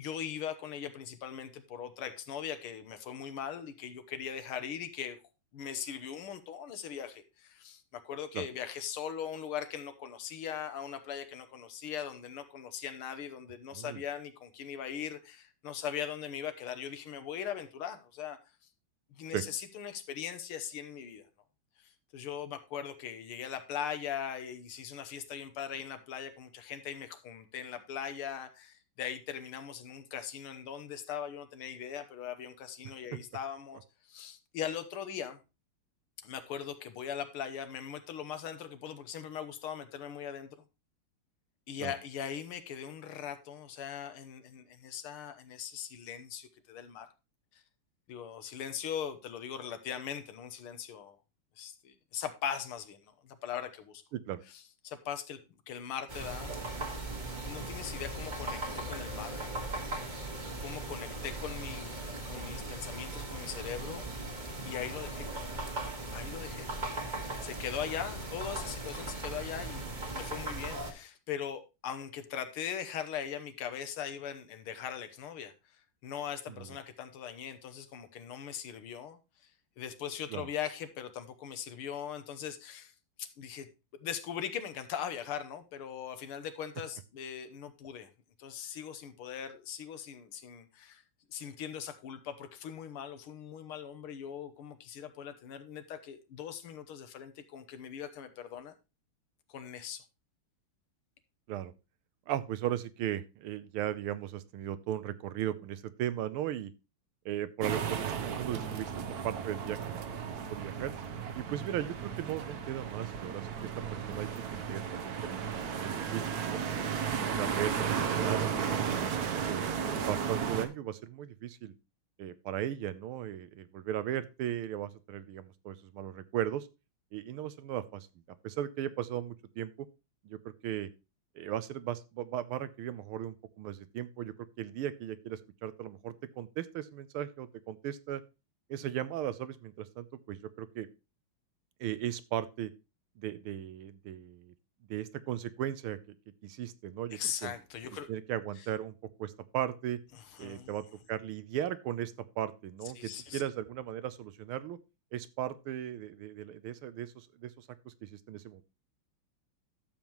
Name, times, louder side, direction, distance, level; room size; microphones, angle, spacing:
voice 1, 0.0-5.2 5.5-18.4 19.1-21.2 22.1-33.8 34.1-35.4 36.2-40.6 41.7-47.1 47.5-47.6 48.1-51.2 51.6-54.0 54.5-55.4 55.7-56.5 57.4-59.5 60.6-64.0 64.6-65.5 66.1-66.7 67.4-75.5 76.0-79.2 79.8-82.9 83.2-83.7 84.0-88.1 88.4-91.0 91.3-98.7 99.5-100.0 147.1-148.1 148.6-148.7 150.2-150.7 153.0-153.4, left 8 dB, 80° left, 1.9 m, -40 dB
sound 1, 56.1-70.9, right 2 dB, 25° right, 1.3 m, -39 dB
voice 2, 102.3-106.7 107.2-108.9 109.2-110.9 111.3-113.5 113.9-116.6 117.1-119.2 119.5-119.6 120.0-121.7 122.2-126.7 127.1-128.1 128.4-129.7 130.2-130.9 131.3-138.2 138.7-140.9 141.8-142.7 143.2-144.5 144.9-146.1 146.4-147.5 148.1-148.9 149.2-150.0 150.4-154.8 155.1-158.6, right 11 dB, 80° right, 1.6 m, -37 dB
sound 2, 107.6-120.6, right 7 dB, 55° right, 1.1 m, -34 dB
12.0 x 7.2 x 3.0 m
omnidirectional pair, 2.4 m